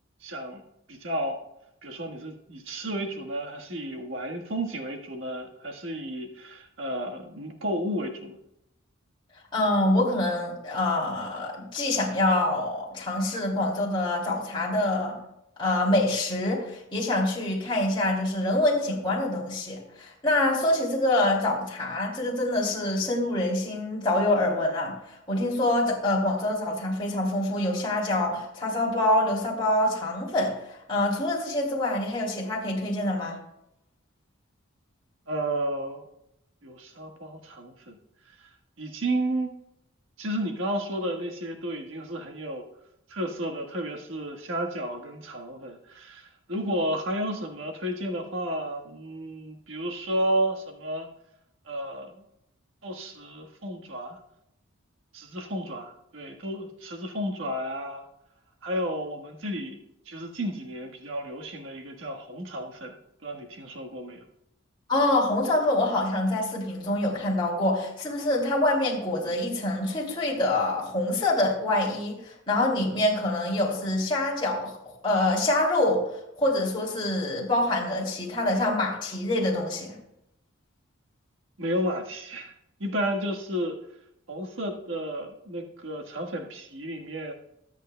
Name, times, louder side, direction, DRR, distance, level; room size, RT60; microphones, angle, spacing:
voice 1, 0.2-0.6 0.9-1.4 1.8-8.4 35.3-36.1 36.6-38.0 38.4-38.5 38.8-39.5 40.2-42.6 43.1-51.1 51.7-52.1 52.8-54.2 55.1-58.0 58.6-59.8 60.1-62.9 63.2-64.2 81.6-82.5 82.8-83.8 84.3-87.3, right 1 dB, 65° right, 3 dB, 1.4 m, -32 dB
voice 2, 9.5-15.2 15.6-33.4 64.9-74.8 75.0-76.0 76.4-80.0, left 1 dB, 25° left, -4 dB, 2.4 m, -26 dB
22.0 x 8.2 x 2.2 m, 0.83 s
head